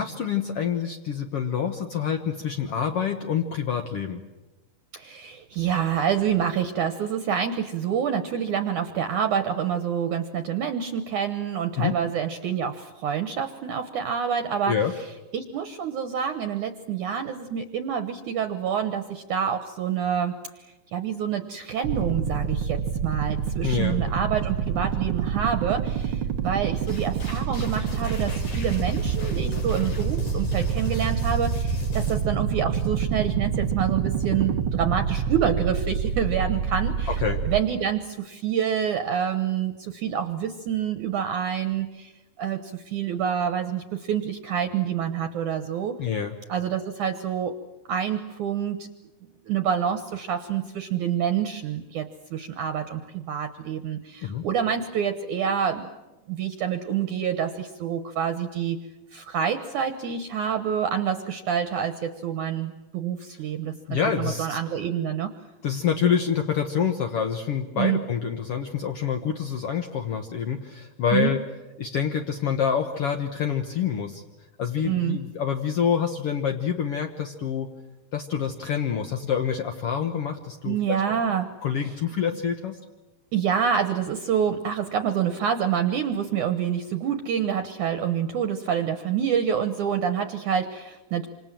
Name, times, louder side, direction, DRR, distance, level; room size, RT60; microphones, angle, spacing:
voice 1, 0.0-4.2 11.8-11.9 14.7-14.9 23.6-24.0 37.2-37.4 46.0-46.3 54.2-54.4 63.9-64.6 65.6-71.4 71.8-74.2 74.6-77.7 78.1-81.0 81.6-82.8, left 7 dB, 80° left, 5 dB, 1.3 m, -27 dB
voice 2, 4.9-20.4 20.9-42.1 42.4-46.0 46.5-47.6 47.9-48.9 49.5-55.9 56.3-58.8 59.1-65.3 67.8-68.0 71.1-71.3 74.8-75.2 80.6-81.5 81.8-81.9 83.3-91.3, right 8 dB, 65° right, 8 dB, 2.1 m, -27 dB
sound 1, 21.8-37.6, right 7 dB, 85° right, 1.2 m, -27 dB
sound 2, 26.9-32.2, right 1 dB, 60° left, 6.2 m, -34 dB
27.0 x 27.0 x 7.6 m, 1.1 s
omnidirectional pair, 4.6 m